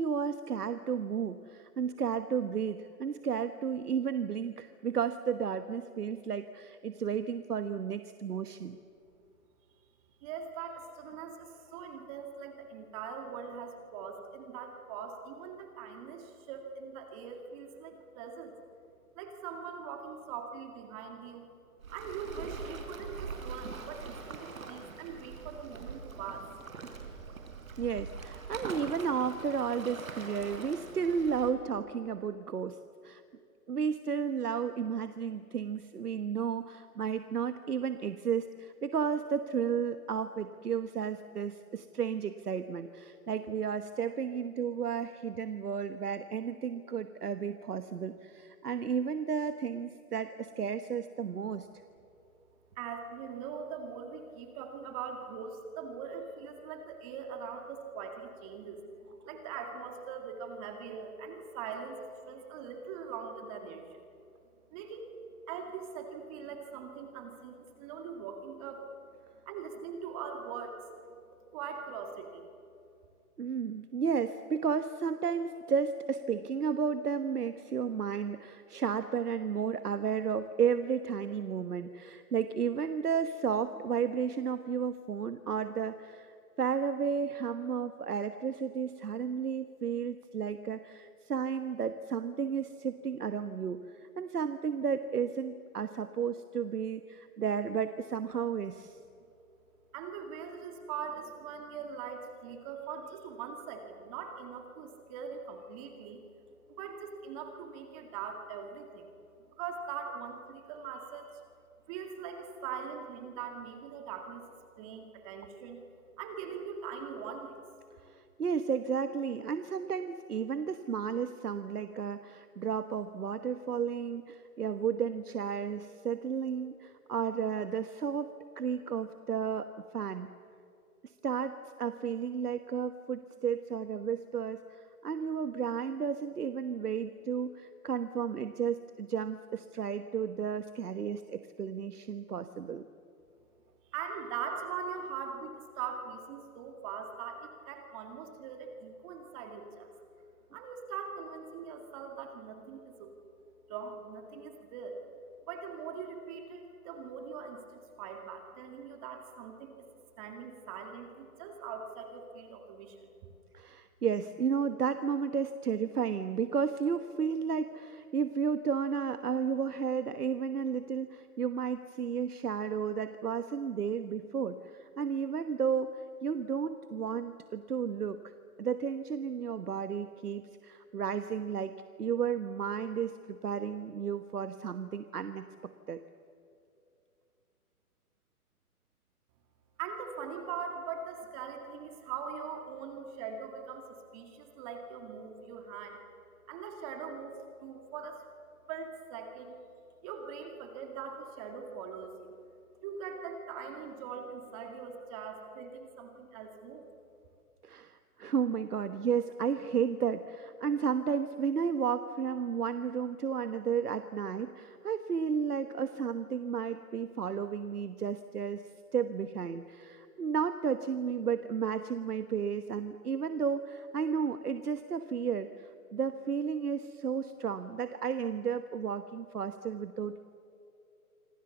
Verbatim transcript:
You are scared to move and scared to breathe and scared to even blink because the darkness feels like it's waiting for your next motion. Yes, that stillness is so intense, like the entire world has paused. In that pause, even the tiniest shift in the air feels like presence, like someone walking softly behind you, and you wish you couldn't just run, but instantly freeze and wait for the moment to pass. Yes, and even after all this fear, we still love talking about ghosts. We still love imagining things we know might not even exist because the thrill of it gives us this strange excitement, like we are stepping into a hidden world where anything could uh, be possible, and even the things that scares us the most. As you know, the more we keep talking about ghosts, the more it feels like the air around us quietly changes. Like the atmosphere becomes heavier and the silence shrinks a little longer than usual, making every second feel like something unseen is slowly walking up and listening to our words with quiet curiosity. Mm, yes, because sometimes just speaking about them makes your mind sharper and more aware of every tiny movement. Like even the soft vibration of your phone or the faraway hum of electricity suddenly feels like a sign that something is shifting around you and something that isn't uh, supposed to be there but somehow is. And the weirdest part is when your lights flicker for just one second, not enough to scare you completely, but just enough to make you doubt everything. Because that one flicker message feels like a silent hint that maybe the darkness is paying attention and giving you tiny warnings. Yes, exactly. And sometimes even the smallest sound, like a drop of water falling, a wooden chair settling, or uh, the soft creak of the fan, starts a feeling like a footsteps or a whispers, and your brain doesn't even wait to confirm. It just jumps straight to the scariest explanation possible. And that's when your heartbeat starts racing so fast that you can almost hear it echo inside your chest. And you start convincing yourself that nothing is wrong, nothing is there. But the more you repeat it, the more your instincts fight back, telling you that something is standing silently just outside your field of vision. Yes, you know, that moment is terrifying because you feel like if you turn a, a, your head even a little, you might see a shadow that wasn't there before. And even though you don't want to look, the tension in your body keeps rising like your mind is preparing you for something unexpected. And the funny part, but the scary thing is how your own shadow becomes suspicious like you move your hand. And the shadow moves too for a split second. Your brain forgets that the shadow follows you. You get that tiny jolt inside your chest thinking something else moved. Oh my god, yes, I hate that. And sometimes when I walk from one room to another at night, I feel like a something might be following me just a step behind. Not touching me but matching my pace, and even though I know it's just a fear, the feeling is so strong that I end up walking faster without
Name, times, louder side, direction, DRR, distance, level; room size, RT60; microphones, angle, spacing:
voice 1, 0.0-8.8 27.8-32.8 33.0-33.2 33.7-51.7 73.4-99.0 118.1-128.3 128.6-129.7 129.9-130.3 131.2-142.9 163.5-178.3 178.6-181.7 182.0-186.0 207.6-218.6 218.9-230.2, right 7 dB, 85° right, 10 dB, 1.2 m, -33 dB
voice 2, 10.2-18.5 19.2-21.5 21.9-26.5 52.8-64.0 64.7-65.1 65.5-68.9 69.5-70.8 71.3-72.4 99.9-106.2 106.7-109.1 109.5-111.4 111.9-114.4 114.8-115.8 116.2-117.6 143.9-149.9 150.5-153.1 153.7-155.0 155.5-159.7 160.2-163.1 189.8-196.0 196.5-198.2 198.7-199.6 200.0-202.3 202.8-206.8, right 6 dB, 25° right, 4 dB, 2.1 m, -42 dB
Waves surf, 21.8-31.5, right 4 dB, 65° right, 4.4 m, -43 dB
26.5 x 26.0 x 7.2 m, 2.6 s
hypercardioid pair, 155°, 45 cm